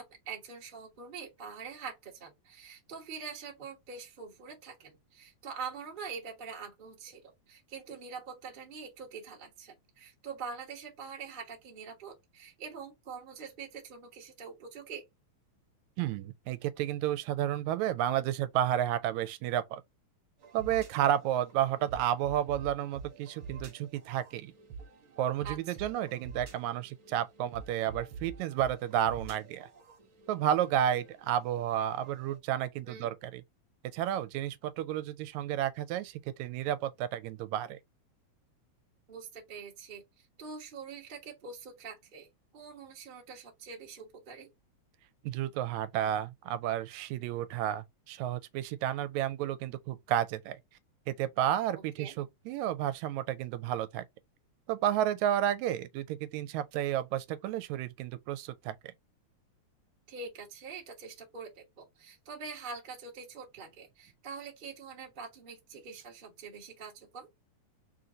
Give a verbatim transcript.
একজন সহকর্মী পাহাড়ে হাঁটতে যান, তো ফিরে আসার পর বেশ ফুরফুরে থাকেন। তো আমারও না এই ব্যাপারে আগ্রহ ছিল, কিন্তু নিরাপত্তাটা নিয়ে একটু দ্বিধা লাগছে। তো বাংলাদেশের পাহাড়ে হাঁটা কি নিরাপদ এবং কর্মজীবীদের জন্য কি সেটা উপযোগী? হুম, এই ক্ষেত্রে কিন্তু সাধারণভাবে বাংলাদেশের পাহাড়ে হাঁটা বেশ নিরাপদ। তবে খারাপ পথ বা হঠাৎ আবহাওয়া বদলানোর মতো কিছু কিন্তু ঝুঁকি থাকেই। কর্মজীবীদের আচ্ছা। জন্য এটা কিন্তু একটা মানসিক চাপ কমাতে আবার ফিটনেস বাড়াতে দারুণ আইডিয়া। তো ভালো গাইড, আবহাওয়া আবার রুট জানা কিন্তু হুম। দরকারি। এছাড়াও জিনিসপত্রগুলো যদি সঙ্গে রাখা যায় সেক্ষেত্রে নিরাপত্তাটা কিন্তু বাড়ে। বুঝতে পেরেছি। তো শরীরটাকে প্রস্তুত রাখলে কোন অনুশীলনটা সবচেয়ে বেশি উপকারী? দ্রুত হাঁটা, আবার সিঁড়ি ওঠা, সহজ পেশি টানার ব্যায়ামগুলো কিন্তু খুব কাজে দেয়। এতে পা আর ওকে। পিঠের শক্তি ও ভারসাম্যটা কিন্তু ভালো থাকে। তো পাহাড়ে যাওয়ার আগে দুই থেকে তিন সপ্তাহ এই অভ্যাসটা করলে শরীর কিন্তু প্রস্তুত থাকে। ঠিক আছে, এটা চেষ্টা করে দেখবো। তবে হালকা যদি চোট লাগে, তাহলে কি ধরনের প্রাথমিক চিকিৎসা সবচেয়ে বেশি কার্যকর?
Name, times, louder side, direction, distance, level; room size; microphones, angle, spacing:
voice 1, 0.0-15.0 25.4-25.9 32.8-33.1 39.1-42.3 42.5-44.5 51.7-52.2 60.1-67.3, right 5 dB, 35° right, 0.7 m, -44 dB
voice 2, 16.0-19.8 20.5-24.5 25.2-29.7 30.3-33.4 33.9-37.8 45.2-50.6 51.1-54.0 54.7-58.8, right 11 dB, 80° right, 1.8 m, -31 dB
sound 1, 20.4-32.4, right 4 dB, 55° right, 1.9 m, -48 dB
4.5 x 2.6 x 3.7 m
omnidirectional pair, 3.3 m